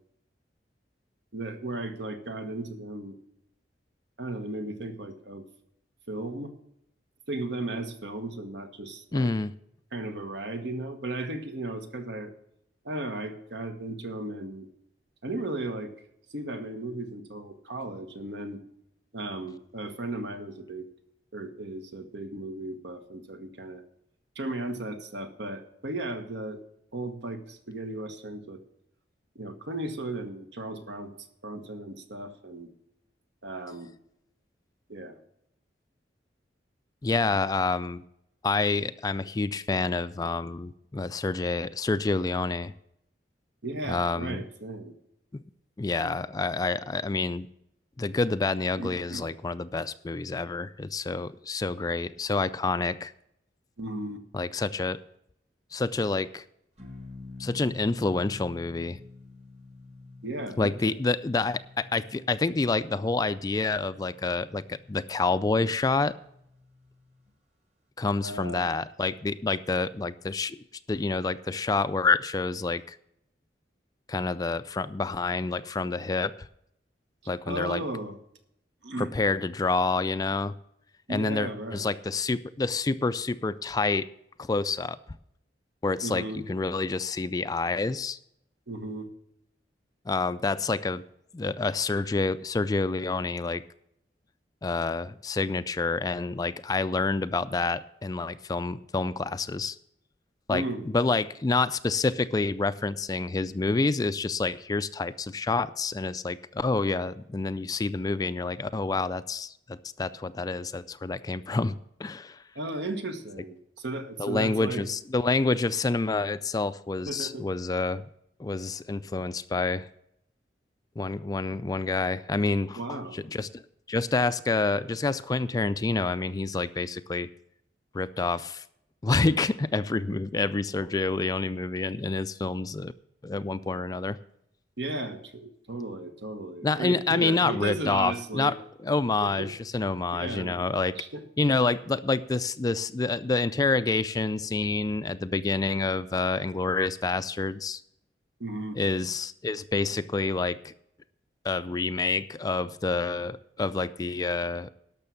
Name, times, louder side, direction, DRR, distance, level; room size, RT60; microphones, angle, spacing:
voice 1, 1.3-3.2 4.2-5.4 6.1-6.5 7.3-9.3 9.9-12.3 12.8-14.7 15.2-15.9 16.3-18.6 19.1-20.9 21.3-23.8 24.3-26.6 26.9-28.6 29.3-31.1 31.4-32.7 33.4-33.9 34.9-35.2 43.6-44.9 48.8-49.2 53.8-54.2 60.2-61.0 68.2-68.7 77.5-78.1 78.8-79.1 81.1-81.9 86.0-86.5 88.7-89.1 100.5-100.9 112.5-114.8 117.0-117.4 122.8-123.2 134.8-138.6 139.2-139.5 140.1-141.2 148.4-148.8, right 2 dB, 75° right, 7 dB, 1.3 m, -35 dB
voice 2, 9.1-9.5 37.0-38.0 38.4-42.7 43.9-44.4 45.3-45.4 45.8-47.5 48.0-53.1 54.3-55.0 55.7-56.4 57.4-59.0 60.6-66.1 68.0-70.6 70.9-73.0 74.1-76.5 77.3-77.8 79.0-80.5 81.1-84.1 84.4-85.0 85.8-88.2 90.1-91.0 91.3-93.6 94.6-99.8 100.5-112.4 114.2-118.0 118.4-119.9 121.0-123.6 123.9-127.3 127.9-128.6 129.0-132.9 133.2-134.2 136.6-138.6 138.8-140.9 141.4-147.8 148.8-150.7 151.4-154.7, left 3 dB, 20° left, 14 dB, 0.3 m, -28 dB
sound 1, 56.8-67.3, left 3 dB, 35° right, 1.5 m, -48 dB
12.5 x 6.2 x 7.0 m, 0.78 s
head